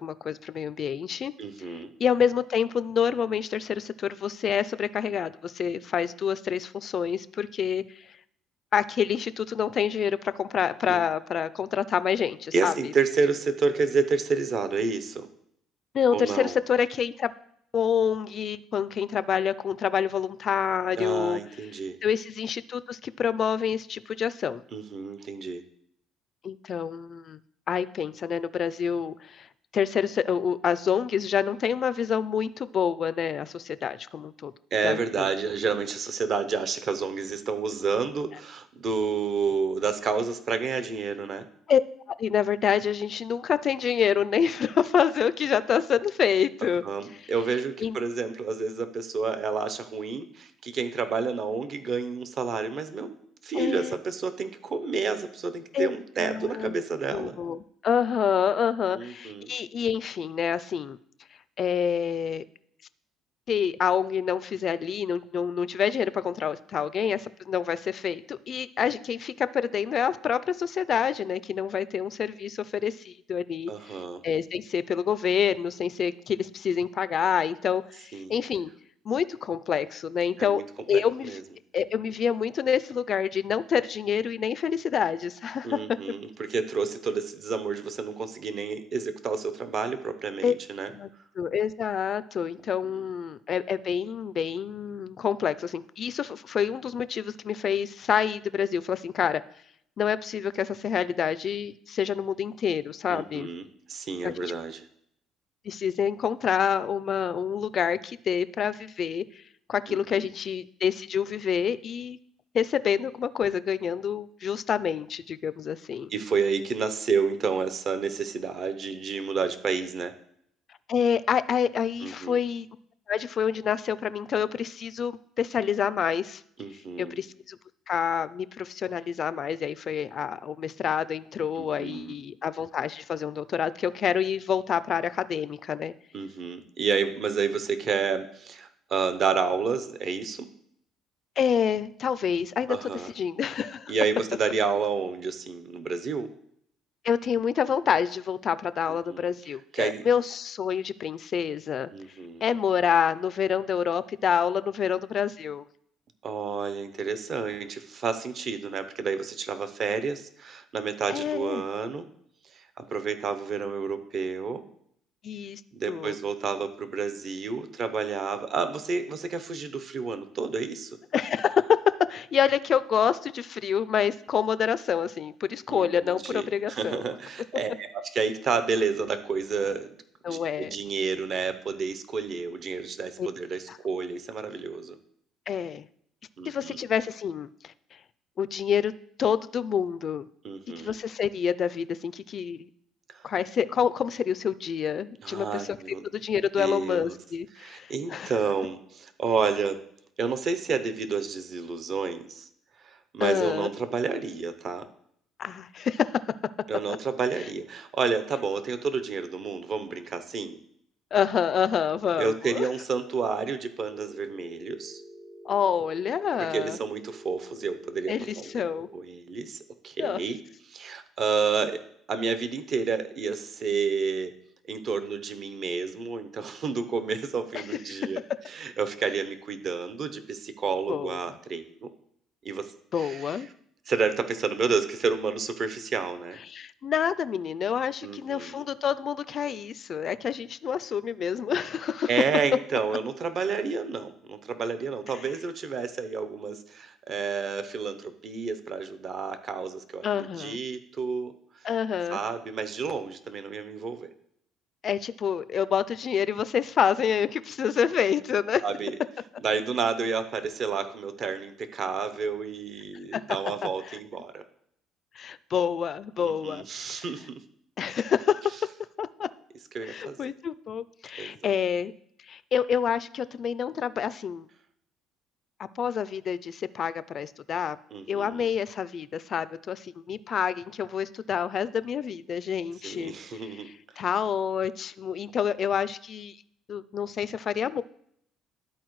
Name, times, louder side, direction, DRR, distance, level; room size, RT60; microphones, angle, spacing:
voice 1, 0.0-1.3 1.7-8.1 8.7-12.9 15.9-17.3 17.7-21.4 22.0-24.6 26.4-27.4 27.7-29.5 29.7-34.5 34.8-35.3 41.7-41.8 42.1-46.8 47.8-48.0 53.5-54.0 55.7-56.7 57.1-57.6 57.8-61.0 61.6-62.4 63.5-73.7 74.2-78.7 79.1-80.6 80.9-81.4 81.7-85.8 90.4-90.5 90.9-91.1 91.4-99.4 100.0-103.5 104.2-104.5 105.6-109.4 109.7-112.2 112.5-116.1 120.9-122.7 123.1-126.4 127.0-127.6 127.9-135.9 141.4-142.9 143.2-143.9 147.0-151.9 152.4-155.6 161.1-161.6 165.2-165.6 165.9-166.1 171.1-177.0 180.2-180.8 183.2-183.3 183.7-183.8 185.5-185.8 186.5-187.7 188.4-188.9 189.2-190.3 190.8-192.7 193.2-195.8 196.1-198.3 203.2-203.7 205.4-206.2 211.1-212.7 215.5-216.8 218.1-218.9 220.0-220.2 227.5-227.6 227.9-228.1 230.9-231.4 232.9-233.5 236.5-242.1 250.0-250.6 251.6-252.2 254.8-258.6 263.1-263.2 263.6-264.0 265.2-266.6 266.9-267.1 267.8-268.4 269.0-269.3 269.8-271.9 272.3-274.5 275.6-277.8 278.1-286.4 286.7-287.8, left 8 dB, 50° left, 16 dB, 0.3 m, -27 dB
voice 2, 1.4-1.9 10.9-11.0 12.5-15.3 16.1-16.6 21.0-22.0 24.7-25.6 34.7-41.5 46.8-53.2 53.4-57.3 58.9-59.5 73.7-74.2 78.1-78.3 80.4-80.6 80.9-81.4 85.6-90.9 92.9-93.0 103.1-104.8 109.9-110.3 116.1-120.1 122.0-122.4 126.6-127.2 131.6-132.2 136.1-140.5 142.7-143.1 143.9-146.3 149.1-149.3 149.7-150.0 151.9-152.4 156.2-162.1 162.5-164.6 165.7-170.9 175.7-179.9 180.3-185.0 186.4-186.8 190.4-190.9 193.1-193.2 195.2-196.0 196.6-197.2 197.6-199.8 200.2-202.5 202.8-204.9 206.7-210.6 212.2-215.0 216.5-220.4 220.7-221.8 222.1-224.3 224.7-228.2 228.5-231.9 232.4-233.4 233.9-236.4 238.0-238.6 242.1-250.0 250.4-251.3 252.1-254.1 258.6-259.0 259.4-264.4 266.2-267.3 269.7-270.2 271.2-271.3 277.9-278.5 282.8-283.7, right 5 dB, 50° right, 11 dB, 0.7 m, -30 dB
Telephone, 213.9-218.9, equal, 70° right, 1.3 m, -47 dB
12.5 x 4.3 x 3.1 m, 0.70 s
cardioid pair, 100°, 0 cm